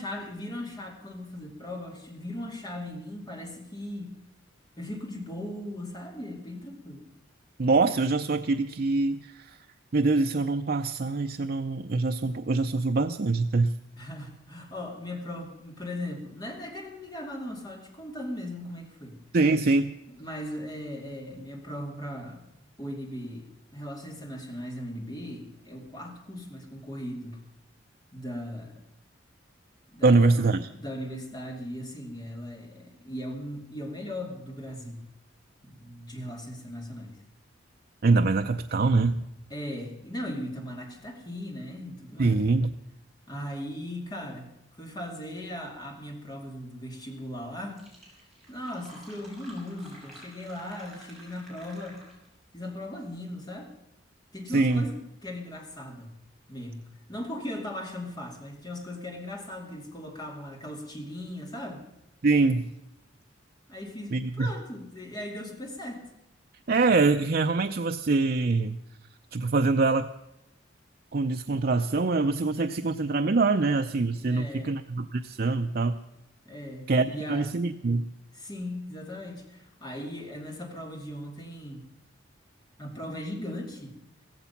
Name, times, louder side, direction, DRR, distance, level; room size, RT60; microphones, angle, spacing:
voice 1, 0.0-4.1 4.8-7.1 14.0-19.2 20.1-22.4 22.8-27.4 28.1-28.8 29.9-30.4 30.7-35.0 35.6-37.2 39.5-42.4 43.3-47.8 48.5-52.0 52.5-53.7 54.3-56.1 56.5-56.8 57.1-61.8 63.7-66.0 74.2-74.8 76.4-77.5 78.3-81.9 82.8-84.0, left 1 dB, 20° left, 2 dB, 2.6 m, -38 dB
voice 2, 7.6-9.7 9.9-13.8 19.3-20.0 30.0-30.7 38.0-39.2 42.2-42.7 54.5-54.9 62.2-62.7 64.1-64.5 66.7-68.8 69.3-70.1 71.1-76.0 76.9-78.1, right 3 dB, 50° right, 7 dB, 0.5 m, -24 dB
Fill (with liquid), 47.3-47.4 47.6-52.4, right 1 dB, ahead, 5.9 m, -51 dB
15.5 x 15.5 x 5.8 m, 0.87 s
head